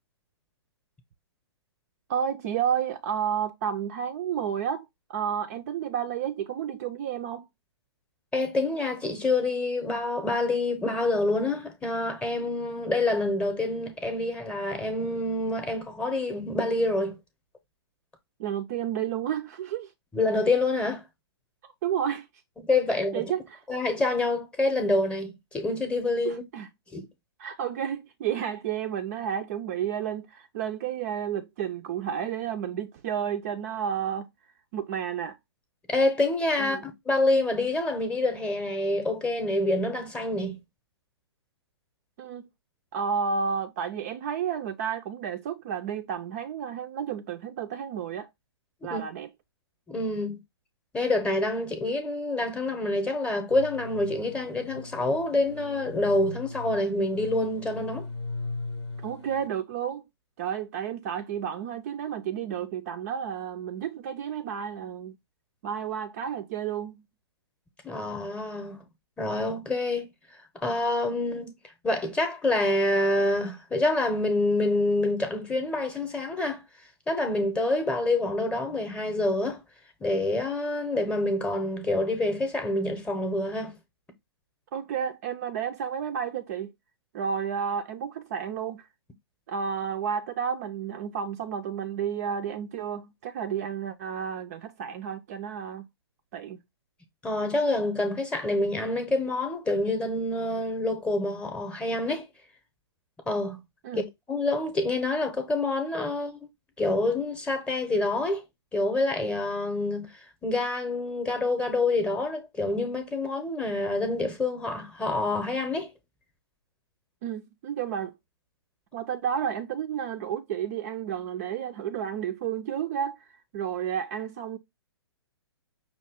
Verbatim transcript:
Ơi chị ơi, ờ, tầm tháng mười á, ờ, em tính đi Bali á, chị có muốn đi chung với em không? Ê, tính nha, chị chưa đi bao Bali bao giờ luôn á. Ờ, em đây là lần đầu tiên em đi hay là em em có đi Bali rồi? Lần đầu tiên em đi luôn á. Lần đầu tiên luôn hả? Đúng rồi. Ok, vậy là Vậy chắc, chúng ta hãy trao nhau cái lần đầu này. Chị cũng chưa đi Bali. ok. Vậy hà chị em mình á hả, chuẩn bị ờ, lên lên cái ờ, lịch trình cụ thể để ờ, mình đi chơi cho nó ờ, mượt mà nè. Ê, tính nha, Ừ. Bali mà đi chắc là mình đi đợt hè này. Ok này, biển nó đang xanh này. Ừ. Ờ, tại vì em thấy ờ, người ta cũng đề xuất là đi tầm tháng, ờ, tháng nói chung từ tháng tư tới tháng mười á là Ừ. là đẹp. Ừ. Đây đợt này đang chị nghĩ đang tháng năm này, chắc là cuối tháng năm rồi, chị nghĩ đang đến tháng sáu đến ờ, đầu tháng sau này mình đi luôn cho nó nóng. Ok, được luôn. Trời ơi, tại em sợ chị bận thôi chứ nếu mà chị đi được thì tầm đó là mình dứt cái vé máy bay là bay qua cái là chơi luôn. À, rồi ok. Ờm, vậy chắc là vậy chắc là mình mình mình chọn chuyến bay sáng sáng ha. Chắc là mình tới Bali khoảng đâu đó mười hai giờ á, để ờ, để mà mình còn kiểu đi về khách sạn mình nhận phòng là vừa ha. Ok, em để em săn vé máy bay cho chị. Rồi à, em book khách sạn luôn. À, qua tới đó mình nhận phòng xong rồi tụi mình đi à, đi ăn trưa. Chắc là đi ăn à, gần khách sạn thôi cho nó à, tiện. Ờ, chắc là cần khách sạn để mình ăn mấy cái món kiểu như dân ờ, local mà họ hay ăn ấy. Ờ, kiểu Ừ. giống chị nghe nói là có cái món ờ, kiểu satay gì đó ấy, kiểu với lại ờ, ga gado gado gì đó, kiểu như mấy cái món mà dân địa phương họ họ hay ăn ấy. Ừ. Nói chung là qua tới đó rồi em tính à, rủ chị đi ăn gần để à, thử đồ ăn địa phương trước á. Rồi à, ăn xong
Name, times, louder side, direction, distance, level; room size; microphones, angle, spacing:
voice 1, 2.1-7.5 18.4-19.9 21.6-22.3 23.1-23.6 26.2-26.7 27.4-34.3 34.7-35.4 36.6-36.8 42.2-42.5 42.9-48.3 48.8-49.3 59.0-60.1 60.4-65.2 65.6-67.0 84.7-86.7 87.1-88.9 89.5-95.9 96.3-96.6 103.8-104.0 117.2-118.2 118.9-124.6, right 8 dB, 35° right, 0.4 m, -31 dB
voice 2, 8.3-17.2 20.1-21.0 22.6-23.3 23.7-26.4 26.9-27.0 35.9-40.6 48.9-49.0 49.9-50.4 50.9-58.1 67.8-68.8 69.2-70.1 70.6-71.5 71.8-76.6 77.1-79.6 80.0-83.7 97.2-102.3 103.3-103.6 103.9-106.5 106.8-108.4 108.7-110.1 110.4-115.9, left 2 dB, 10° left, 0.8 m, -27 dB
sound 1, 53.5-59.5, left 3 dB, 80° left, 0.8 m, -39 dB
5.5 x 2.3 x 3.5 m
figure-of-eight pair, 125°, 14 cm